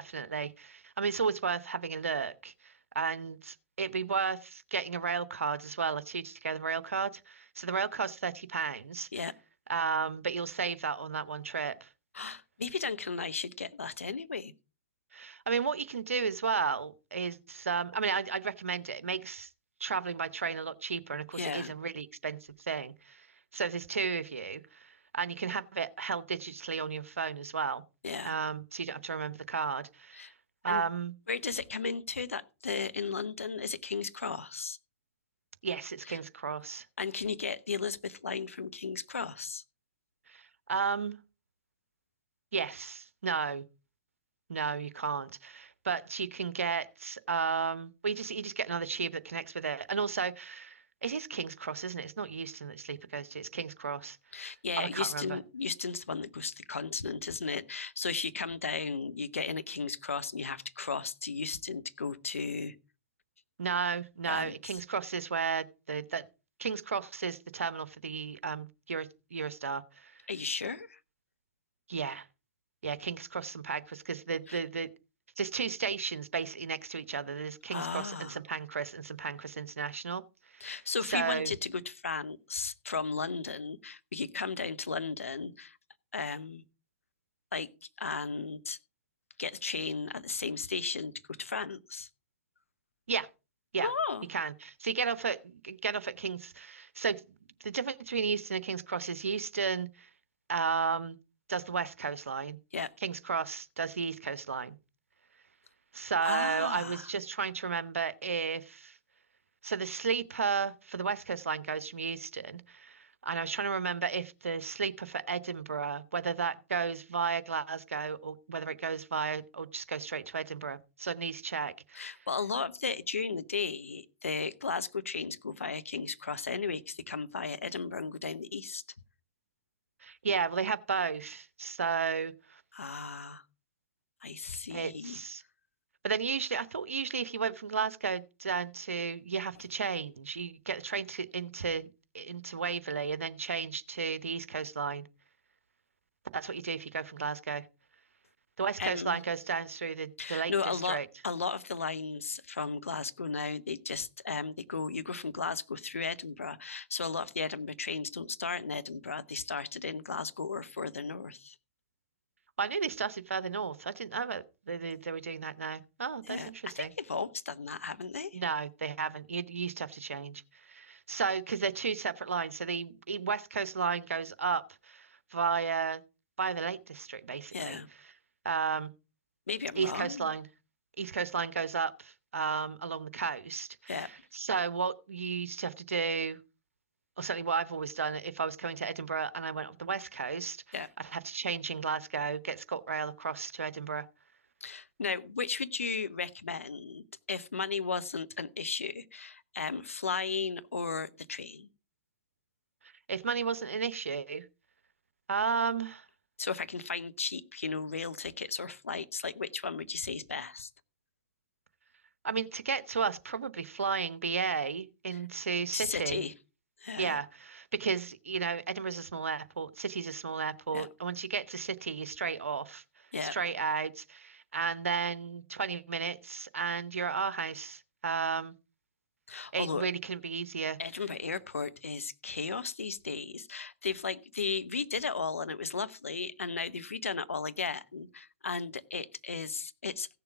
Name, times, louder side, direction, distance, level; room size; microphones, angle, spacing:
voice 1, 0.0-9.1 9.7-11.9 15.1-19.5 19.8-22.4 22.7-23.3 23.5-27.8 28.2-30.3 30.6-31.1 35.6-36.9 40.3-41.2 42.5-43.6 44.5-54.2 54.8-55.4 63.6-66.2 66.6-70.1 71.9-72.3 72.8-74.9 75.4-80.2 80.5-80.8 81.1-81.5 93.1-93.3 93.7-93.9 94.3-97.2 97.6-100.1 100.5-101.2 101.5-102.6 103.0-104.8 105.9-109.0 109.6-122.1 130.0-132.6 134.7-135.4 136.0-141.9 142.1-145.1 146.3-147.6 148.6-150.5 150.9-151.1 162.6-166.9 168.3-176.0 176.4-177.8 178.4-178.9 179.8-180.5 181.0-186.4 187.2-190.6 191.0-194.1 203.1-204.4 205.3-206.0 212.2-216.2 217.0-222.8 223.2-228.5 229.5-230.8, right 5 dB, 80° right, 0.9 m, -33 dB
voice 2, 12.1-14.5 21.3-21.7 28.0-28.4 30.1-30.3 30.7-30.8 31.3-34.8 36.0-36.2 37.0-39.6 54.3-62.8 64.3-64.8 70.3-71.0 74.5-74.6 77.7-78.4 80.6-85.8 86.1-86.6 87.5-87.7 88.0-88.8 89.4-92.1 93.8-94.3 102.7-102.9 106.2-107.1 121.9-128.8 132.7-133.4 134.2-135.2 148.8-149.2 150.2-151.0 151.2-161.6 166.3-166.5 166.7-168.4 177.5-177.9 179.5-180.3 183.9-184.1 190.7-190.9 194.6-201.7 206.4-210.7 215.7-216.3 216.8-217.2 220.7-220.9 223.1-223.4 229.3-229.9 230.8-240.1, left 5 dB, 80° left, 0.9 m, -35 dB
16.0 x 6.8 x 4.7 m
figure-of-eight pair, 110°, 7 cm